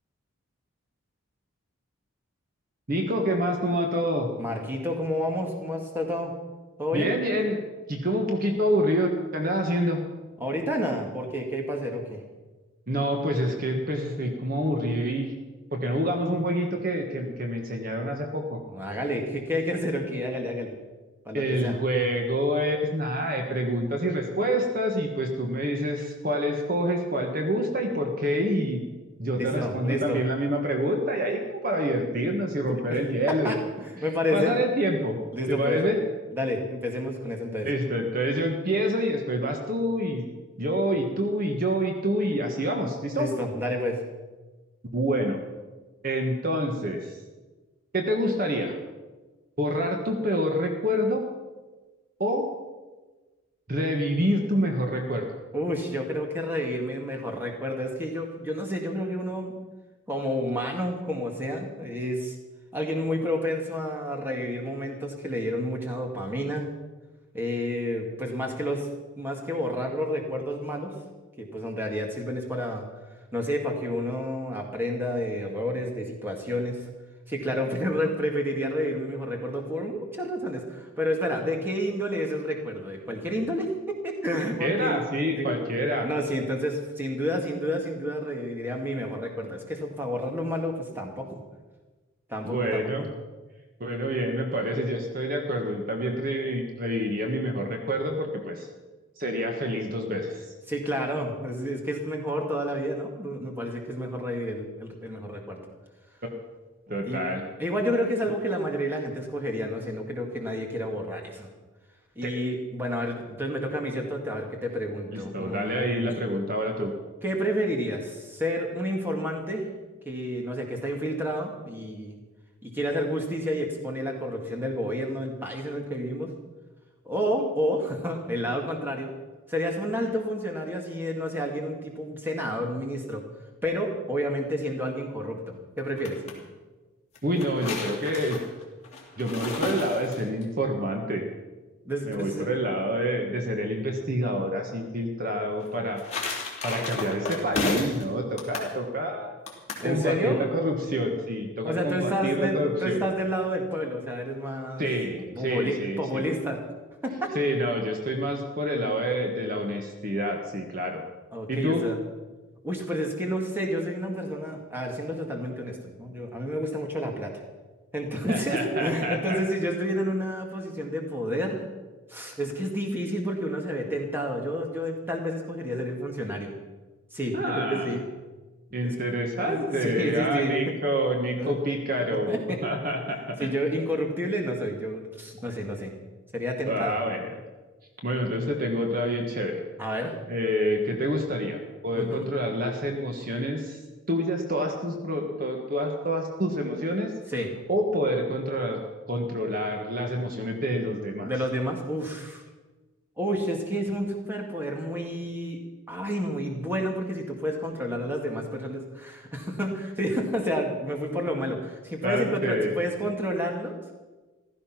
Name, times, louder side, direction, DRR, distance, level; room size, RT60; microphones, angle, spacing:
voice 1, 2.9-4.3 6.9-7.6 7.9-10.0 12.9-15.3 15.7-18.6 21.3-28.8 29.2-33.6 34.3-35.2 35.5-36.0 37.6-40.3 40.6-43.3 44.9-45.4 46.0-47.2 47.9-48.8 49.6-51.2 52.2-52.5 53.7-55.3 84.6-86.1 92.4-93.1 93.8-98.7 99.2-100.5 106.9-107.4 112.2-112.3 115.1-116.9 137.2-138.4 139.2-141.2 142.0-146.0 146.6-149.3 149.8-153.0 154.8-156.3 157.3-161.0 161.5-161.8 168.3-169.4 177.3-178.0 178.7-183.5 186.7-187.4 188.0-189.6 190.3-193.8 194.1-197.1 197.7-198.8 199.1-201.3 212.0-212.7, equal, 40° right, 3 dB, 1.5 m, -27 dB
voice 2, 4.4-6.3 6.8-7.1 10.4-12.2 18.7-20.7 21.3-21.8 29.3-30.2 32.6-33.0 33.3-34.5 35.3-35.8 36.3-37.7 43.2-44.0 55.5-59.6 60.1-62.4 62.7-66.7 67.3-68.9 69.2-71.0 71.4-72.9 73.3-76.9 77.3-85.1 85.3-85.6 86.0-91.4 92.3-93.1 100.7-105.7 107.0-107.2 107.6-111.5 112.2-116.3 117.2-119.7 120.1-122.2 122.6-126.3 127.0-129.1 129.5-133.2 133.6-136.2 141.9-142.5 149.8-150.5 151.6-154.9 155.2-156.6 157.0-157.3 161.3-162.0 162.6-167.3 167.9-171.6 172.1-176.5 177.1-178.0 178.8-179.0 179.3-180.7 181.4-181.6 182.1-182.6 183.4-185.9 186.3-187.0 189.8-190.2 192.0-192.3 197.3-197.5 201.3-202.4 203.2-205.6 205.9-213.7, equal, 10° right, 2 dB, 2.0 m, -30 dB
sound 1, 135.8-136.4 137.1-140.4 145.6-148.1 148.4-148.7 149.5-149.9, left 2 dB, 30° left, 2.9 m, -32 dB
15.5 x 13.5 x 5.9 m, 1.2 s
head